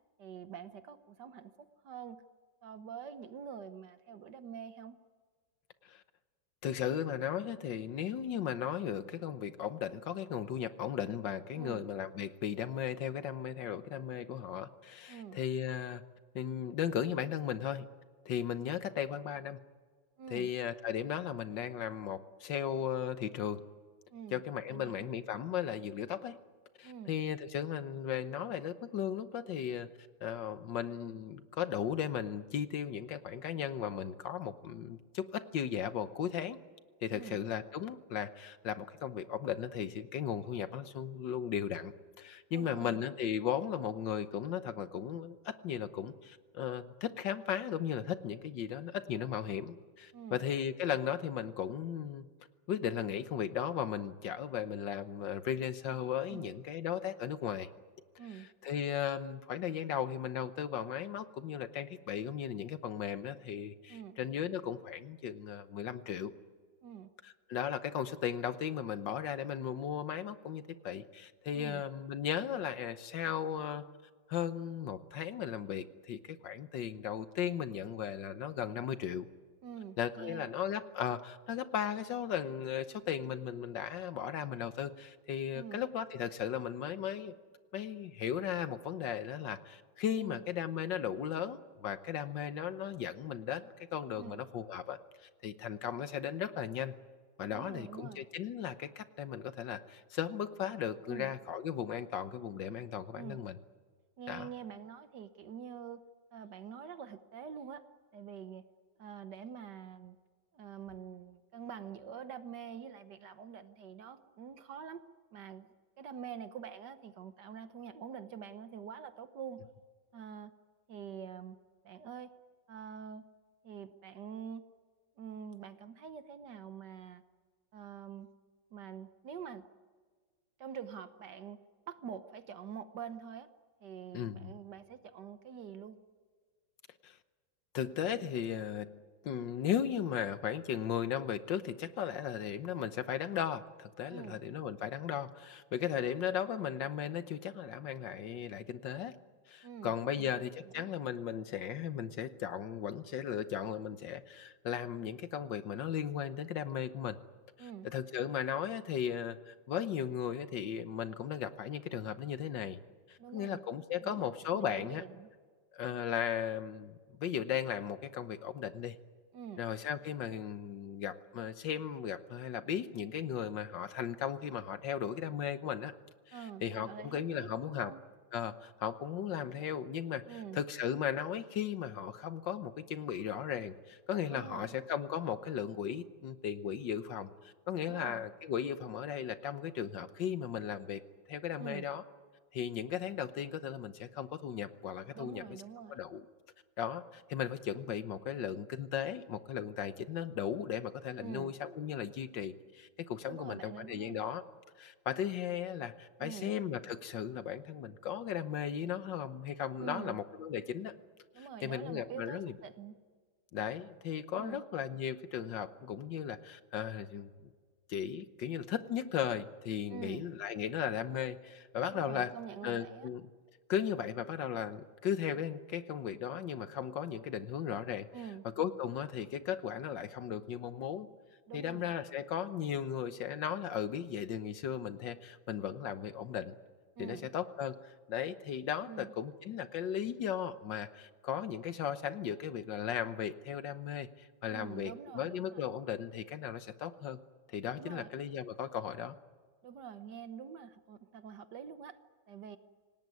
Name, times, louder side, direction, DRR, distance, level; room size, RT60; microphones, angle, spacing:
voice 1, 0.2-1.5 1.8-2.2 2.6-4.9 11.5-11.9 15.1-15.4 20.2-20.5 24.1-24.4 24.7-25.1 26.8-27.1 37.1-37.4 42.5-43.0 50.1-50.4 56.3-56.5 58.2-58.5 63.9-64.2 66.8-67.1 71.5-71.8 79.6-80.5 85.5-85.8 90.2-90.4 94.2-94.4 97.5-98.3 101.1-101.3 103.2-103.4 104.2-106.0 106.3-107.8 108.1-108.6 109.0-110.2 110.5-115.0 115.3-119.6 120.1-120.5 120.9-121.6 121.8-122.3 122.7-123.2 123.6-124.6 125.2-127.2 127.7-128.3 128.7-129.6 130.6-131.6 131.9-133.5 133.8-136.0 144.1-144.4 149.6-150.9 157.6-157.9 163.2-163.6 164.0-165.3 169.3-169.6 176.3-178.0 180.3-180.6 184.3-184.8 187.9-188.2 191.6-191.9 195.1-196.0 201.2-201.5 203.3-204.3 206.2-206.5 209.8-210.2 211.3-212.9 214.3-214.6 219.9-220.2 221.9-223.1 228.1-228.4 231.5-231.9 237.0-237.3 238.9-239.1 244.5-245.6 247.8-248.1 249.6-252.0 252.3-252.6, right 8 dB, 65° right, 11 dB, 1.6 m, -46 dB
voice 2, 6.6-16.0 16.3-17.9 18.2-19.6 20.3-23.6 24.3-26.4 26.8-29.9 30.2-36.6 37.0-52.3 52.7-57.7 58.6-66.3 67.2-73.8 74.3-79.3 80.0-87.3 87.7-96.9 97.4-103.6 104.3-104.5 134.1-134.5 137.0-137.1 137.7-139.0 139.2-149.2 149.5-157.2 157.8-162.8 163.1-165.0 165.7-169.0 169.6-175.9 176.3-177.9 178.3-180.2 180.5-191.0 191.3-192.0 192.5-195.4 195.9-196.3 196.8-204.4 204.8-210.9 211.4-212.5 213.5-217.3 217.9-222.3 222.6-223.3 223.7-228.1 228.6-231.1 231.5-236.5 237.0-247.2 247.5-249.1, left 9 dB, 75° left, 12 dB, 1.6 m, -36 dB
26.5 x 18.5 x 9.5 m, 1.5 s
omnidirectional pair, 2.0 m